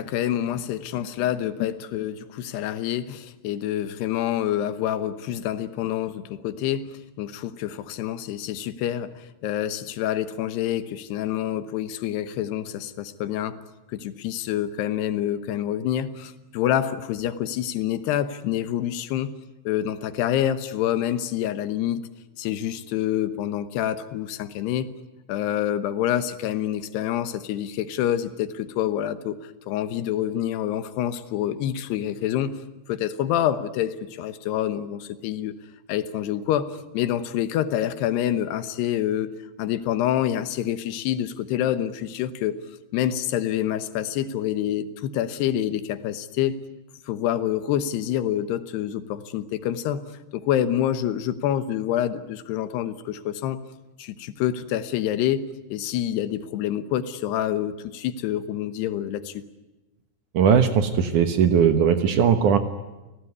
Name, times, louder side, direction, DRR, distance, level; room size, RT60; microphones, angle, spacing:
voice 1, 0.0-6.9 7.2-13.6 13.9-19.4 19.6-22.0 22.4-24.9 25.3-32.6 32.9-35.6 35.9-39.3 39.6-42.6 42.9-46.6 47.1-50.1 50.3-53.6 54.0-59.4, left 11 dB, 80° left, 12 dB, 3.2 m, -27 dB
voice 2, 60.3-62.6, right 7 dB, 65° right, 9 dB, 2.3 m, -19 dB
29.0 x 18.0 x 9.7 m, 1.1 s
omnidirectional pair, 4.7 m